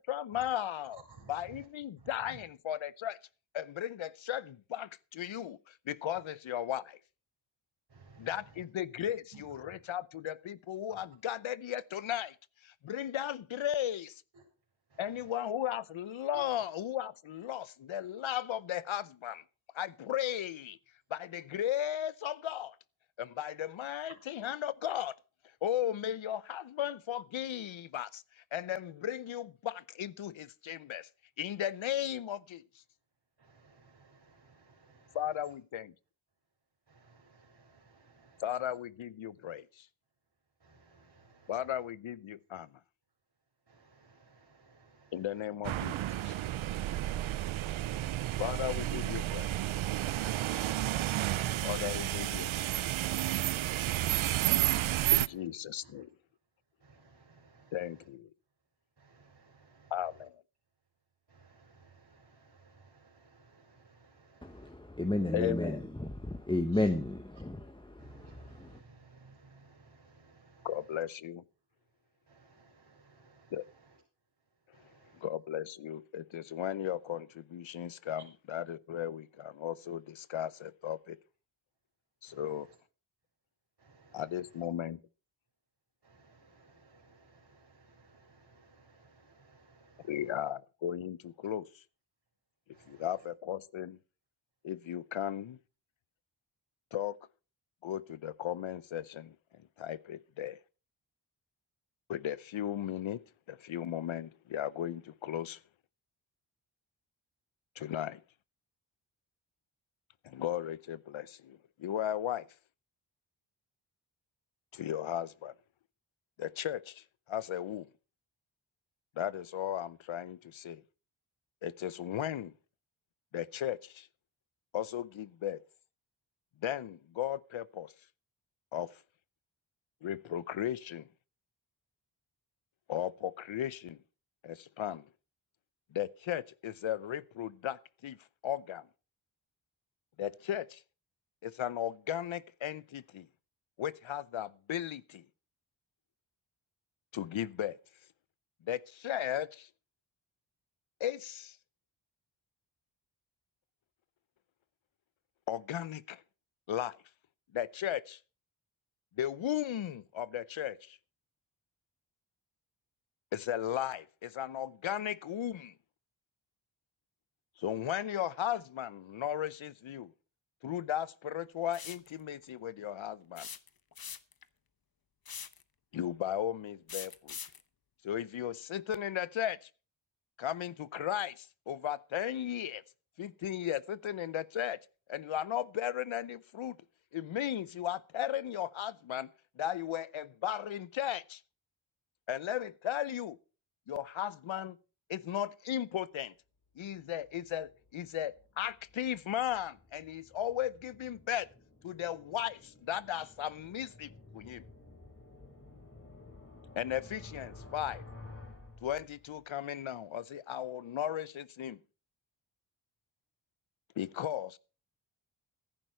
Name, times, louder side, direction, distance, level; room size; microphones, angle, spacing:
voice 1, 0.0-1.0 1.3-3.2 3.5-7.0 8.2-12.4 12.6-14.2 15.0-19.4 19.7-20.8 21.1-22.8 23.2-25.1 25.6-31.1 31.4-32.7 35.1-35.9 38.4-39.9 41.5-42.7 45.1-46.4 48.4-49.7 51.6-52.7 55.1-56.1 57.7-58.3 59.9-60.4 65.3-65.8 70.6-71.4 73.5-73.6 75.1-81.2 82.2-82.7 84.1-85.0 90.0-91.6 92.9-94.0 94.6-95.6 96.9-97.2 97.8-100.6 102.1-103.2 103.5-105.6 107.8-108.2 110.2-112.5 114.7-115.5 116.4-117.9 119.2-120.8 121.6-122.5 123.3-124.1 124.7-125.6 126.6-127.9 128.7-129.0 130.0-131.1 132.9-134.0 134.4-135.1 135.9-138.2 138.4-138.9 140.2-140.8 141.4-143.3 143.8-145.3 147.1-147.8 148.6-149.7 151.0-151.6 155.5-156.2 156.7-157.0 157.5-158.2 159.2-161.0 163.3-165.7 167.6-170.1 170.6-173.5 175.9-177.4 178.0-179.7 180.4-182.8 183.2-184.8 185.1-186.8 187.1-189.3 189.6-191.4 192.3-193.4 193.9-194.8 195.1-196.3 196.8-201.5 201.8-204.6 206.8-208.0 208.8-211.8 214.0-214.6, left 11 dB, 80° left, 0.7 m, -36 dB
voice 2, 0.9-1.7 2.0-2.4 7.9-8.6 9.0-9.8 10.9-11.1 14.3-14.4 14.9-15.3 16.3-16.4 24.1-24.2 33.4-35.5 36.9-38.8 40.6-41.8 43.7-45.5 55.8-56.0 56.8-58.1 59.0-60.3 61.3-64.8 65.1-65.3 66.7-66.9 67.7-71.0 71.8-74.0 74.4-75.2 78.2-78.3 82.3-82.8 83.8-84.6 86.0-90.5 92.7-93.3 95.1-95.3, right 4 dB, 60° right, 4.8 m, -59 dB
sound 1, 45.6-55.3, right 13 dB, 85° right, 0.6 m, -31 dB
voice 3, 64.4-68.3 68.6-68.7, left 1 dB, 10° left, 1.1 m, -33 dB
sound 2, 171.7-172.1 173.4-174.4 175.2-175.6 176.9-177.6, left 7 dB, 50° left, 1.0 m, -43 dB
sound 3, 196.6-209.6, left 2 dB, 30° left, 3.8 m, -54 dB
14.0 x 11.0 x 4.4 m
wide cardioid pair, 75°, 46 cm